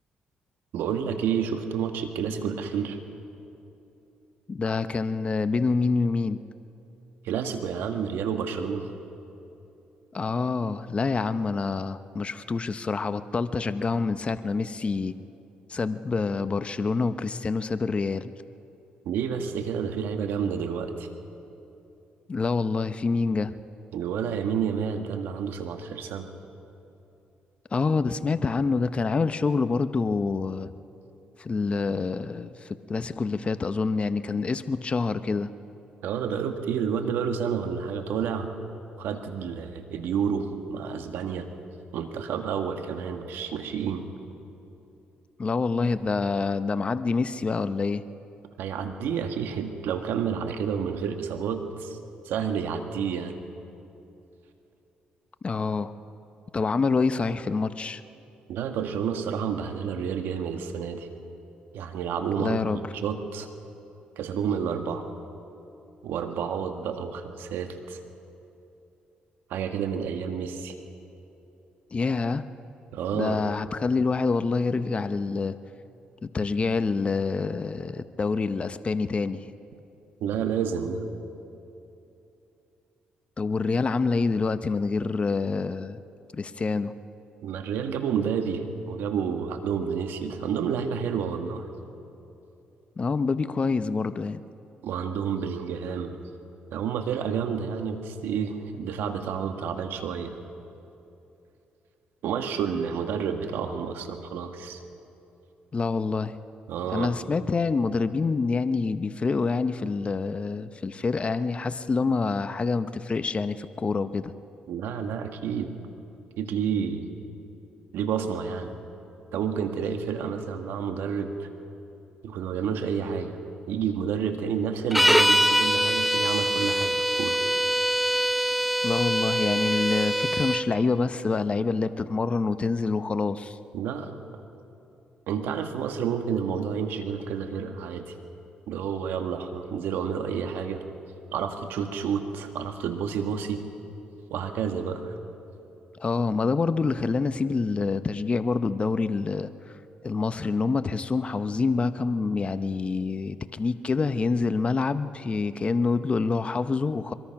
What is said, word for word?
بقول لك ايه، شفت ماتش الكلاسيكو الاخير؟ ده كان بينه مين ومين؟ كلاسيكو يا عم، ريال وبرشلونة. اه لا يا عم، انا ما شفتوش الصراحة. بطلت اشجعهم من ساعة ما ميسي ساب برشلونة وكريستيانو ساب الريال. ليه بس كده؟ ده في لعيبة جامدة دلوقتي. لا والله، في مين جه؟ الولا يمين يامال ده اللي عنده سبعتاشر سنة. اه ده سمعت عنه، ده كان عامل شغل برضو في ال في الكلاسيكو اللي فات اظن، يعني كان اسمه اتشهر كده. اه ده بقاله كتير، الواد ده بقاله سنة ولا حاجة طالع. وخد ال- اليورو مع اسبانيا. منتخب اول كمان، مش ناشئين. لا والله، ده ده معدي ميسي بقى ولا ايه؟ هيعديه اكيد لو كمل على كده ومن غير اصابات. سهل يعديه يعني. اه. طب عملوا ايه صحيح في الماتش؟ لا، برشلونة الصراحة مبهدلة الريال جامد السنة دي. يعني لعبوهم لا يا أربع راجل. ماتشات كسبوهم الأربعة. وأربعات بقى وخمسات. حاجة كده من أيام ميسي. ياه. ده آه. هتخلي الواحد والله يرجع لل- لتشجيع ال- الدوري الأسباني تاني. لا لازم. طب والريال عاملة ايه دلوقتي من غير آه، كريستيانو؟ ما الريال جابوا مبابي وجابوا عندهم فينيسيوس، عندهم لعيبة حلوة والله. اه مبابي كويس برضه يعني. وعندهم بلينجهام. هم فرقة جامدة يعني، بس إيه الدفاع بتاعهم تعبان شوية. ومشوا المدرب بتاعهم أصلا خلاص. لا والله. انا آه. سمعت يعني المدربين يعني بيفرقوا يعني في ال- في الفرقة، يعني حاسس ان هما حاجة ما بتفرقش يعني في الكورة وكده. لا لا، أكيد. أكيد ليه. ليه بصمة يعني. أنت ممكن تلاقي فرقة مثلا مع مدرب يكون ما بيعملوش أي حاجة. يجي مدرب تاني بنفس المدرب بنفس كل حاجة تلاقيه عمل كل حاجة في الكورة. لا والله، يعني الفكرة مش لعيبة بس بقى، لعيبة اللي هي بتتمرن وتنزل وخلاص. لا. أنت عارف في مصر ممكن الموضوع يمشي كده في كذا فرقة عادي. اللي هو يلا انزلوا اعملوا أي حاجة. عرفت تشوت شوت، عرفت تبوسي بوسي. وهكذا بقى. اه، ما ده برضو اللي خلاني اسيب التشجيع برضو الدوري ال- المصري، ان هم تحسهم حافظين بقى كم يعني تكنيك كده، ينزل الملعب ي- كأنه يدلق اللي هو حافظه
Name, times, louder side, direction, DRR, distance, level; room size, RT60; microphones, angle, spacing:
voice 1, 0.7-3.0 7.2-8.9 19.0-21.1 23.9-26.3 36.0-38.6 39.0-41.5 41.9-44.0 48.6-52.0 52.2-53.4 58.5-61.1 61.7-63.5 64.2-65.1 66.0-68.0 69.5-70.7 72.9-73.4 80.2-81.0 87.4-91.6 94.8-96.1 96.7-100.4 102.2-104.8 106.7-107.1 114.7-115.7 116.4-117.1 117.9-118.7 119.3-121.5 122.2-123.4 123.7-127.4 133.7-134.1 135.3-138.1 138.7-140.8 141.3-143.6 144.3-145.1, right 7 dB, 85° right, 6 dB, 1.6 m, -30 dB
voice 2, 4.5-6.4 10.1-15.1 15.7-18.3 22.3-23.5 27.7-30.7 31.4-35.5 45.4-48.0 55.4-55.9 56.5-58.0 62.4-62.8 71.9-72.5 73.1-75.6 76.2-79.5 83.4-86.0 86.3-86.9 93.0-94.4 105.7-106.3 106.9-114.3 128.8-133.6 146.0-149.5 150.0-157.1, left 4 dB, 35° left, 11 dB, 0.8 m, -26 dB
sound 1, 124.9-130.7, right 1 dB, ahead, 1.0 m, -23 dB
23.0 x 22.0 x 6.0 m, 2.9 s
cardioid pair, 80°, 3 cm